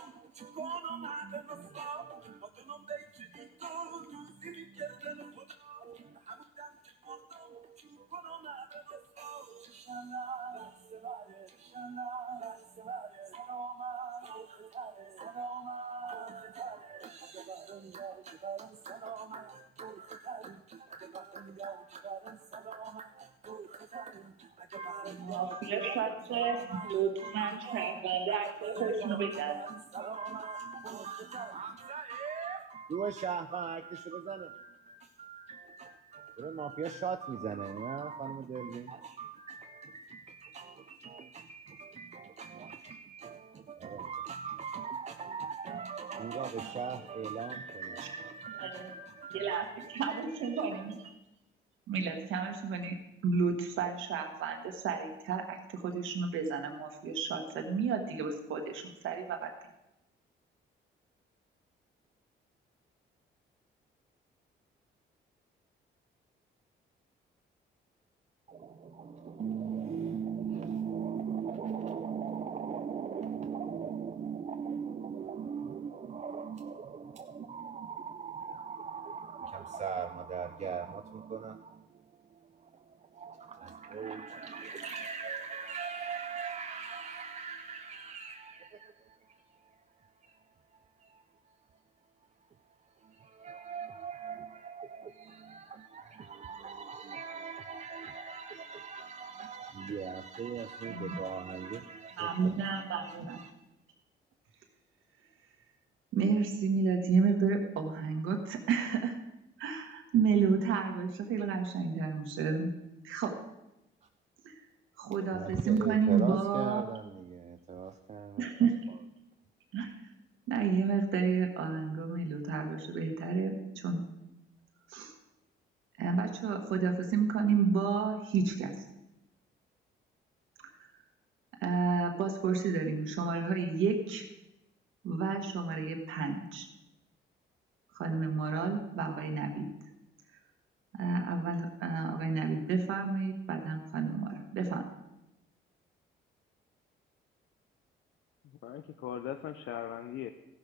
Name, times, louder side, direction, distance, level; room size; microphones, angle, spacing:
voice 1, 0.0-26.0 26.3-28.0 28.3-51.1 68.5-90.4 90.7-91.6 92.7-103.5 115.3-119.0, right 6 dB, 35° right, 0.5 m, -41 dB
voice 2, 25.2-26.6 26.8-29.5 48.6-48.9 49.3-49.6 49.9-51.0 51.9-52.9 53.2-59.5 100.9-101.1 102.2-103.4 106.1-109.2 109.6-112.7 113.0-113.3 114.4-114.6 115.0-116.8 118.4-118.8 119.7-119.9 120.5-124.0 124.9-125.1 126.0-128.8 130.8-130.9 131.6-134.3 135.0-136.7 137.9-139.7 141.0-144.9, right 5 dB, 85° right, 1.2 m, -31 dB
voice 3, 148.4-150.3, left 10 dB, 70° left, 0.5 m, -39 dB
15.0 x 6.3 x 4.9 m
cardioid pair, 90°, 20 cm